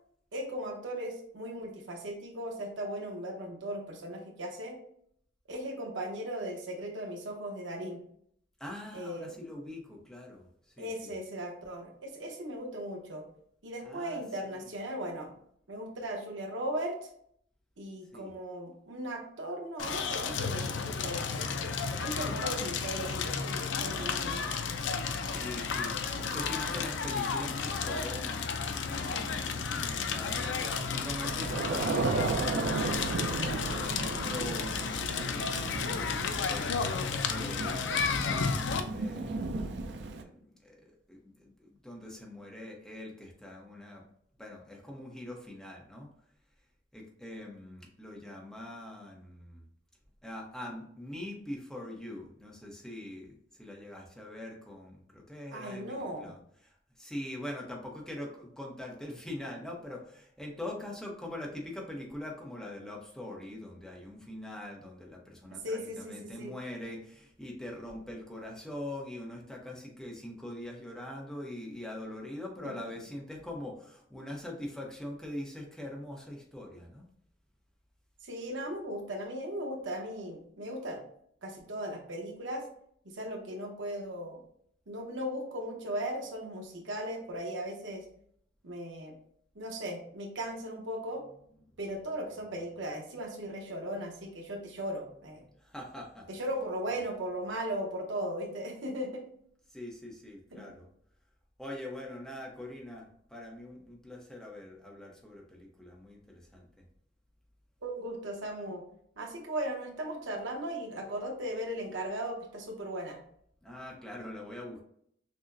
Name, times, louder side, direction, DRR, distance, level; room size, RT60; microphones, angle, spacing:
voice 1, 0.3-4.8 5.5-8.0 8.9-9.3 10.8-13.2 13.6-15.3 15.7-17.1 17.8-21.6 22.0-24.4 55.5-56.3 65.5-66.5 72.6-72.8 78.2-81.0 81.4-82.7 83.0-84.4 84.9-88.0 88.6-89.1 89.5-91.2 91.8-95.4 96.3-99.2 100.5-100.6 107.8-108.8 109.2-113.2, right 1 dB, 90° right, 2 dB, 0.9 m, -37 dB
voice 2, 8.6-11.1 13.8-14.7 18.1-18.3 25.2-28.5 28.7-44.0 44.4-46.1 46.9-49.7 50.2-77.0 95.6-96.3 96.9-97.0 99.7-100.9 101.6-106.8 113.6-114.8, left 1 dB, 5° left, -2 dB, 0.7 m, -43 dB
Crackle, 19.8-38.8, left 5 dB, 75° left, 0.4 m, -33 dB
Thunder / Rain, 24.8-40.2, right 3 dB, 65° right, 0.4 m, -36 dB
6.3 x 2.1 x 2.5 m, 0.67 s
head